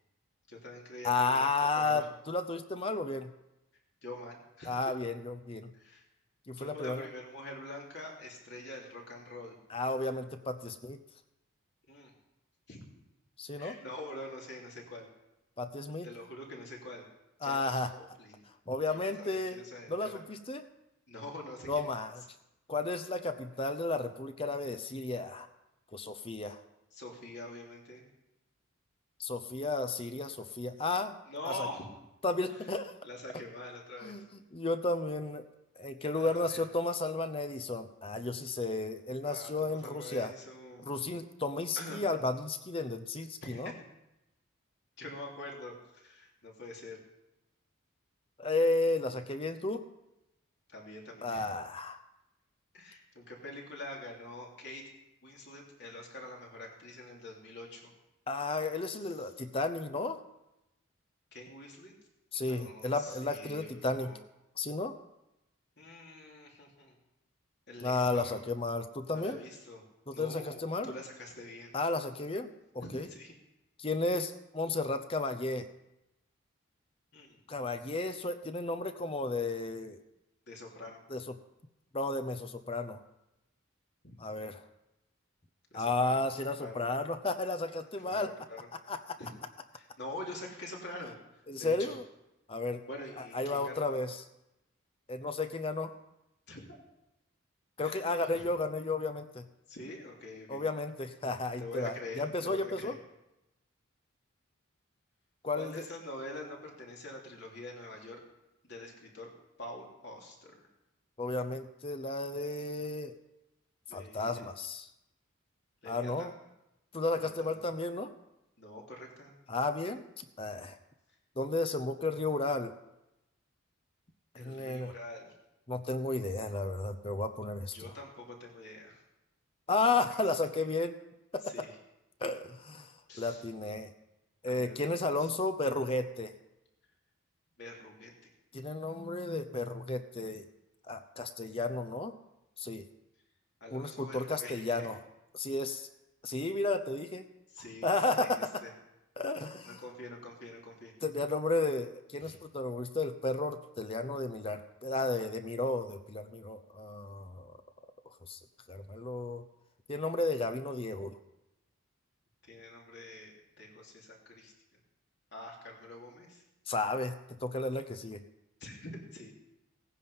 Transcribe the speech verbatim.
Yo también creía que bien, pero no. Ah, ¿tú la tuviste mal o bien? Yo mal. Ah, bien, yo bien. ¿Quién fue ¿Quién la fue la primera? primera mujer blanca estrella del rock and roll? Ah, obviamente Patti Smith. Mm. ¿Sí, no? No, bro, no sé, no sé cuál. Patti Te Smith. lo juro que no sé cuál. Janis Ah, Joplin. No, también quiero obviamente. ¿No saber, la pero supiste? no, no sé No quién es. manches. ¿Cuál es la capital de la República Árabe de Siria? Pues Sofía. Sofía, obviamente. Sofía, Siria, Sofía. Ah, la saqué. No, También. la saqué mal otra vez. Yo también. ¿En qué lugar A nació ver. Thomas Alva Edison? Ah, yo sí sé. Él Ah, nació en Thomas Alva Rusia. Edison. Rusin, Tominsky, Albaninsky, Dendensky, ¿no? Yo no me acuerdo. No puede ser. Eh, ¿la saqué bien tú? También, también. Ah, ¿Con qué película ganó Kate Winslet el Oscar a la mejor actriz en el dos mil ocho? ah, él es el de Titanic, ¿no? ¿Kate Winslet? Sí, es No la, es la actriz de sé, Titanic. bro. ¿Sí, no? Mm, El Ah, la saqué Leñador. mal. ¿Tú No la he también? visto. ¿Tú también sacaste No, tú la mal? sacaste Ah, bien. ¿la saqué bien? Ok. Sí. ¿Quién es Montserrat Caballé? Mm, Caballé sue- tiene nombre como de, De soprano. de so- no, de mezzosoprano. A ver. De soprano, Ah, de sí era soprano. soprano. La sacaste mal. Claro, claro. No, yo sé que es soprano. ¿En De hecho. serio? A Bueno, ver, a- ¿y ahí va quién otra ganó? vez. Eh, no sé quién ganó. Creo que, ah, gané yo, gané yo, obviamente. Sí, ok, ok. Obviamente. Ahí Te te voy a va. ¿Ya creer, te empezó? ¿Ya voy a empezó? creer. ¿Cuál ¿Cuál de estas de? novelas no pertenece a la trilogía de Nueva York del escritor Paul Auster? Obviamente la de De fantasmas. Ah, Leviatán. ¿no? Tú la sacaste mal Fantasma. también, ¿no? No, correcta. Ah, bien. Ah, ¿dónde desemboca el río Ural? El En río el- Ural. No tengo idea, la verdad, pero voy a poner Yo esto. tampoco tengo idea. Ah, la saqué bien. Sí, La atiné. Eh, ¿quién es Alonso acertamos. Berruguete? Berruguete. Tiene nombre de Berruguete. Ah, castellano, ¿no? Sí. Un Alonso escultor Berruguete. castellano. Sí es. Sí, mira, te dije. Sí, me dijiste. No confío, no confío, no confío. Tenía nombre de. ¿Quién es protagonista del perro horteliano de Milar? Era de, de Miró, de Pilar Miró. Ah, José Carmelo. Tiene nombre de Gabino Diego. Tiene nombre de, de José Sacristian. Ah, Carmelo Gómez. Sabe, te toca leer la que sigue. Sí.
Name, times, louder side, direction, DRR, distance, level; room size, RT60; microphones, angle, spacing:
voice 1, 0.5-1.5 1.7-2.1 4.0-4.9 5.7-6.0 6.6-9.6 11.9-12.1 12.7-12.8 13.6-15.1 16.0-17.0 17.4-18.4 18.9-20.2 21.1-21.9 26.9-28.0 31.3-31.9 32.5-32.7 33.0-34.1 36.1-36.6 39.2-41.2 41.8-42.3 43.4-43.7 45.0-47.0 50.7-51.5 52.7-54.8 55.2-57.9 59.0-59.3 61.3-61.9 62.3-64.2 65.8-66.9 67.7-68.3 69.1-69.8 70.1-71.7 72.8-73.3 77.1-77.4 80.5-81.0 84.0-84.1 85.7-86.2 86.6-86.8 88.0-88.6 89.2-89.3 89.7-92.0 92.9-94.0 96.5-96.8 97.8-98.0 99.7-100.7 101.6-102.9 105.5-108.2 108.7-109.3 109.6-110.7 113.9-114.4 115.8-116.3 117.1-117.6 118.6-119.3 124.4-125.3 127.7-129.0 129.7-129.9 131.5-131.8 133.1-133.4 134.4-135.3 137.6-138.1 143.6-144.9 147.5-148.3 148.6-148.7 149.6-150.9 152.2-152.3 162.4-164.8 165.3-166.4 168.6-169.3, left 1 dB, 55° left, -1 dB, 3.0 m, -45 dB
voice 2, 1.0-3.3 4.7-5.7 6.5-7.1 9.7-11.0 13.4-13.7 15.6-16.1 17.4-17.9 18.7-20.6 21.7-22.2 22.7-25.5 25.9-26.6 29.2-31.2 31.4-31.7 32.2-32.9 34.0-34.2 34.5-35.5 35.8-40.3 40.8-43.7 48.4-49.8 51.2-52.0 58.3-60.2 62.3-64.1 64.6-65.0 67.8-69.4 70.1-70.9 71.7-73.1 73.8-75.7 77.5-80.0 81.1-81.3 81.9-83.0 84.2-84.6 85.7-88.3 88.9-89.2 91.5-92.0 92.5-92.8 93.2-94.2 95.1-95.9 97.8-99.5 100.5-103.0 105.4-105.9 111.2-113.1 113.9-114.9 115.9-116.3 116.9-118.1 119.5-120.8 121.4-122.7 124.3-124.9 125.7-127.9 129.7-131.0 131.3-131.7 132.2-133.9 134.4-136.3 138.5-140.4 140.9-142.1 142.6-142.9 143.7-145.0 145.3-145.9 146.2-147.3 147.8-148.5 149.2-149.8 151.0-157.5 158.2-158.4 158.7-159.4 159.9-161.2 166.7-168.2, left 3 dB, 25° left, 10 dB, 0.8 m, -33 dB
17.0 x 10.0 x 5.6 m, 0.92 s
head